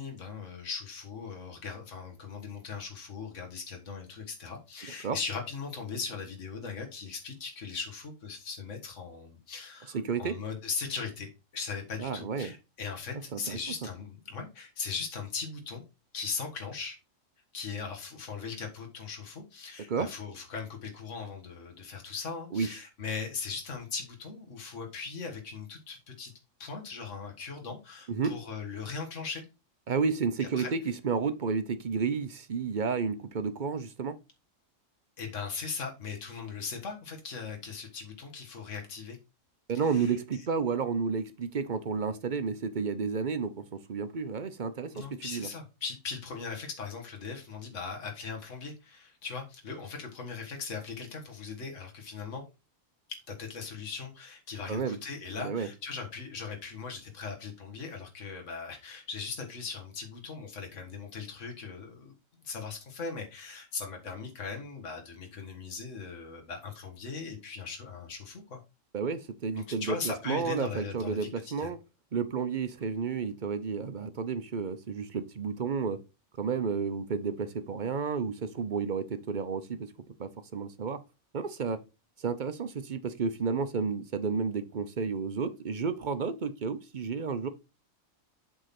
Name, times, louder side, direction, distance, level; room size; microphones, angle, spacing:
voice 1, 0.0-11.3 11.5-15.8 16.1-17.0 17.5-26.3 26.6-29.5 30.6-30.7 35.2-39.2 39.7-40.1 44.9-52.4 53.1-62.1 62.4-68.6 69.5-71.3 71.6-71.7, left 5 dB, 65° left, 1.9 m, -39 dB
voice 2, 9.9-10.4 12.0-12.5 13.3-13.6 19.9-20.1 22.5-22.7 28.1-28.3 29.9-34.2 39.7-45.5 54.7-55.0 55.4-55.7 68.9-71.8 72.1-76.0 76.4-79.9 80.2-81.0 81.3-81.8 82.2-87.5, right 5 dB, 45° right, 0.7 m, -31 dB
7.9 x 3.7 x 5.8 m
omnidirectional pair, 1.4 m